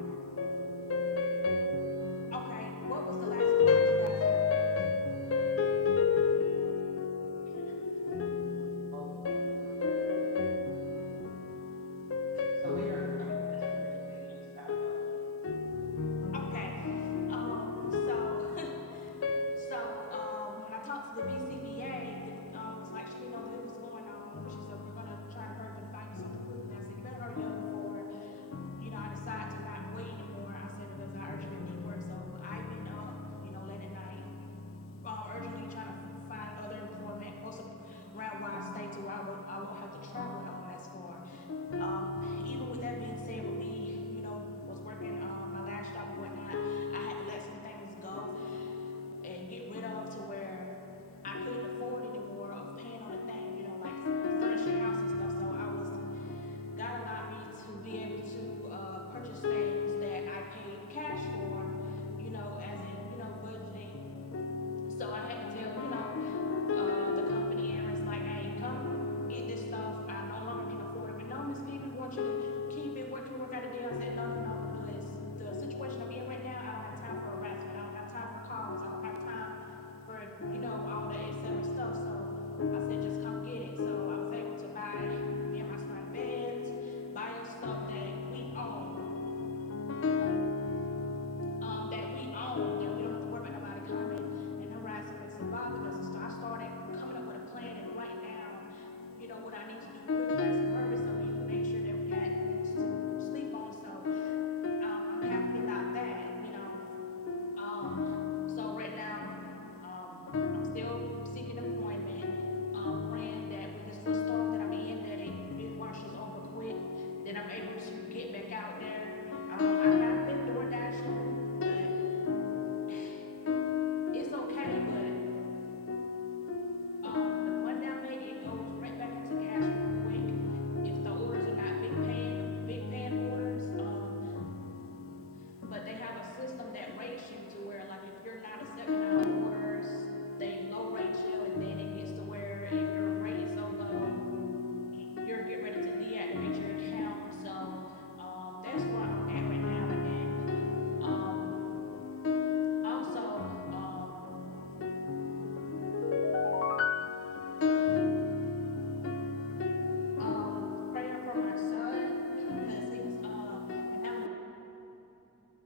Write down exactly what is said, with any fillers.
Okay, what was the last one that you guys heard? Okay. Um, so so um when I talked to the B C B A, it um, was like she didn't know that it was going on. She said we're gonna try to hurry to find you something cool. And I said you better hurry up before you know I decide to not wait anymore. I said because I urgently need work. So I've been up, you know, late at night, uh, urgently trying to find other employment, also around where I stay to where I won't, I won't have to travel out as far. Um, even with that being said, with me, you know, was working um, my last job and whatnot, I had to let some things go and get rid of to where I couldn't afford anymore of paying on the thing, you know, like furnishing house and stuff. So I was, God allowed me to be able to uh, purchase things that I paid cash for, you know, as in, you know, budgeting. So I had to tell, you know, uh, the company and it's like, hey, come get this stuff. I no longer can afford it. But no, Miss Phoebe, we want you to keep it. What can we work out a deal? I said, no, no, no, because the situation I'm in right now, I don't have time for harassment. I don't have time for calls. I don't have time for, you know, all that et cetera stuff. So I said, just come get it. So I was able to buy me and my son beds, buy us stuff that we own, um, that we own, that we don't have to worry about nobody coming and harassing us and bothering us. So I started coming up with a plan and writing down, you know, what I need to do quick, fast, and hurry so we can make sure that we got to sleep on. So um, I'm happy about that, you know. Um, so right now, um, I'm still seeking employment, um, praying that with this little storm that I'm in, that it, it washes over quick, that I'm able to get back out there. Um, I have been door dashing, but it's okay, but um, the money I make, it goes right back into cash real quick. If the orders are not big paying, big paying orders, um, but they have a system that rates you to where, like, if you're not accepting our orders, they low rate you, and then it gets to where if your rate is so low, you're getting ready to deactivate your account. So um, that's where I'm at right now. And then um, also, um, um, praying for my son because he's uh, an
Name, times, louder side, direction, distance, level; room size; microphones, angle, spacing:
voice 1, 2.3-4.5 13.2-13.3 13.6-13.8 16.3-16.8 17.3-17.7 18.1-18.7 19.7-28.0 28.8-33.1 33.4-34.2 35.0-35.9 36.3-41.2 41.8-48.6 49.2-50.7 51.2-53.9 54.4-55.9 56.8-61.7 62.2-64.0 65.0-66.3 66.7-68.9 69.2-72.3 72.7-75.0 75.4-79.5 80.1-82.3 82.7-85.2 85.5-86.5 87.1-89.0 91.6-94.2 94.6-98.6 99.2-103.1 103.3-104.1 104.8-106.8 107.6-108.0 108.6-109.4 109.8-110.2 110.5-111.0 111.3-112.2 112.7-116.8 117.2-119.1 119.5-121.3 121.5-121.9 122.9-123.1 124.1-125.1 127.0-130.2 130.8-134.1 135.6-140.0 140.4-144.1 144.9-147.9 148.2-150.3 151.0-151.6 152.8-154.1 160.2-163.6 163.9-164.3, left 2 dB, 40° left, 0.9 m, -42 dB
voice 2, 3.4-4.9 5.3-6.3 9.3-9.4 9.8-10.5 17.9-18.1 19.2-19.4 54.7-54.9 59.4-59.7 66.7-66.8 67.3-67.4 82.6-82.7 90.0-90.3 100.1-100.9 101.5-101.6 104.1-104.2 105.2-105.3 110.4-110.5 114.1-114.5 119.6-120.0 121.6-121.7 122.3-122.4 123.5-123.9 124.8-124.9 127.2-127.4 138.9-139.2 142.7-143.1 152.3-152.7 156.1-156.9 157.6-158.1 159.6-159.7 161.4-161.5, left 5 dB, 80° left, 0.4 m, -28 dB
voice 3, 8.9-9.9 12.6-14.3 14.5-15.0, right 1 dB, 40° right, 0.7 m, -46 dB
13.0 x 7.3 x 3.5 m
head